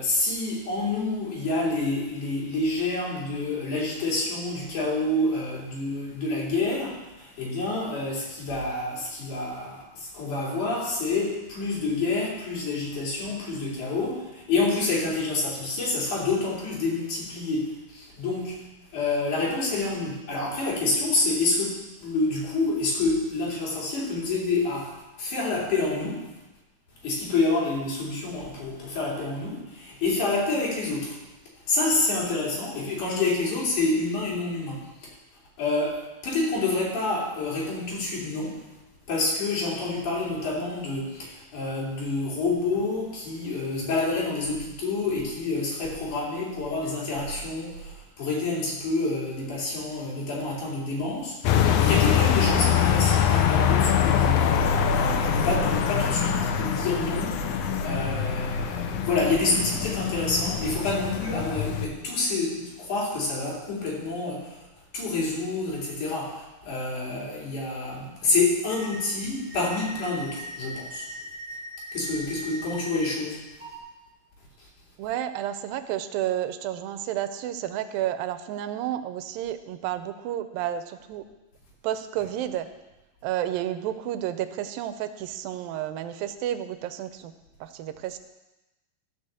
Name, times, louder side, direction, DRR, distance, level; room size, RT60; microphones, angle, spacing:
voice 1, 0.0-18.7 18.9-24.9 25.2-26.2 27.0-31.1 31.7-35.1 35.6-36.0 36.2-38.6 39.1-54.6 54.9-64.6 64.9-71.1 71.9-73.4, left 3 dB, 60° left, -5 dB, 4.2 m, -28 dB
sound 1, 51.4-61.9, left 8 dB, 80° left, 1.8 m, -24 dB
sound 2, 68.7-69.0 69.5-73.1 73.6-73.8, equal, 30° right, 1.6 m, -39 dB
voice 2, 75.0-81.2 81.8-82.7 83.2-87.3 87.6-88.2, right 11 dB, 90° right, 11 dB, 2.4 m, -31 dB
14.0 x 5.3 x 6.8 m, 1.1 s
omnidirectional pair, 4.0 m